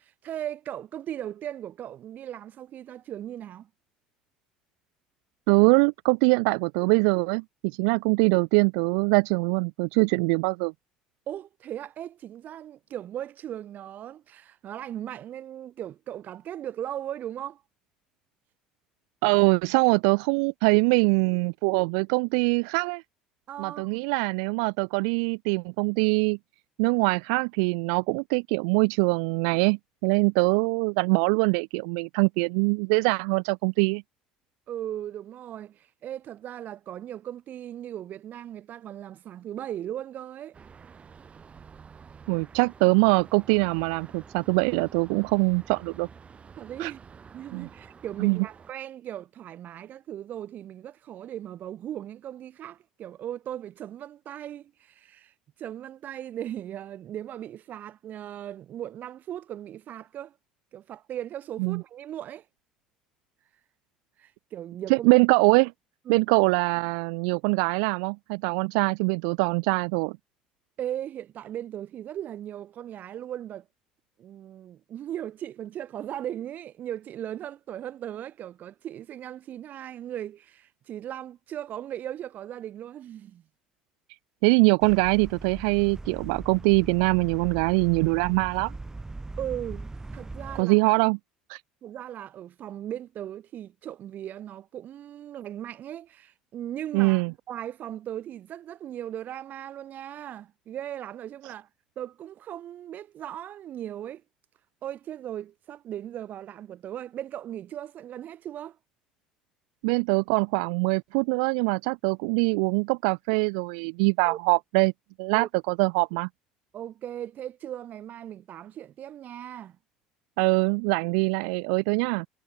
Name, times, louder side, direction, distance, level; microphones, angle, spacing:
voice 1, 0.0-3.7 11.3-17.6 23.5-23.9 34.7-40.6 46.6-47.0 47.3-55.3 55.6-60.3 60.7-62.4 64.2-65.1 66.1-66.3 70.8-73.7 74.2-83.4 89.4-90.9 91.8-101.7 102.0-104.2 104.8-108.8 114.2-114.4 115.3-115.5 116.7-119.8, right 11 dB, 50° right, 2.1 m, -38 dB
voice 2, 5.5-10.7 19.2-23.0 23.6-26.4 26.8-34.0 42.3-46.1 46.8-46.9 47.5-47.7 48.2-48.5 61.6-61.8 64.9-65.7 66.1-70.1 84.4-88.7 90.6-91.2 91.5-91.6 96.9-97.3 101.4-101.5 109.8-114.9 115.2-116.3 120.4-122.3, right 38 dB, 70° right, 0.3 m, -23 dB
sound 1, 40.5-48.7, right 6 dB, 35° right, 3.2 m, -49 dB
sound 2, 84.8-90.6, right 2 dB, 15° right, 2.9 m, -40 dB
hypercardioid pair, 65°, 4 cm